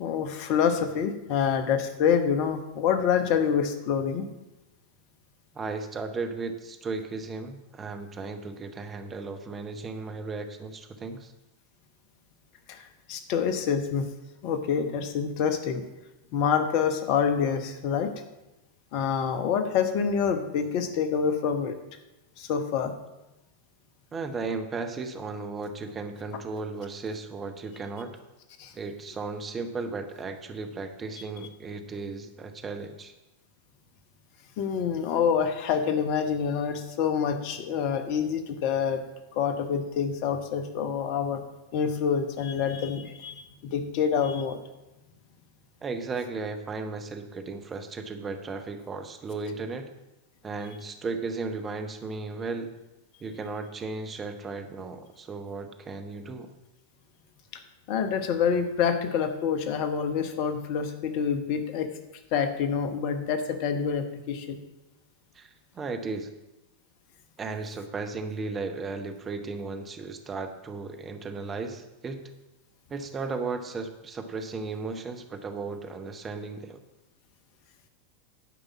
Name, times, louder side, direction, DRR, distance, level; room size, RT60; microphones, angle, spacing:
voice 1, 0.0-4.2 13.1-14.0 14.4-15.8 16.3-18.1 18.9-21.8 22.4-22.9 28.6-28.7 34.6-39.0 39.4-41.4 41.7-44.6 57.9-61.9 62.3-64.6, left 7 dB, 45° left, 8 dB, 1.0 m, -26 dB
voice 2, 5.5-11.3 24.1-28.1 28.7-33.1 45.8-49.9 50.4-52.7 53.2-56.5 65.3-66.3 67.4-72.3 72.9-76.8, right 4 dB, 20° right, 7 dB, 1.0 m, -35 dB
10.0 x 5.4 x 7.2 m, 0.98 s
figure-of-eight pair, 90°, 0 cm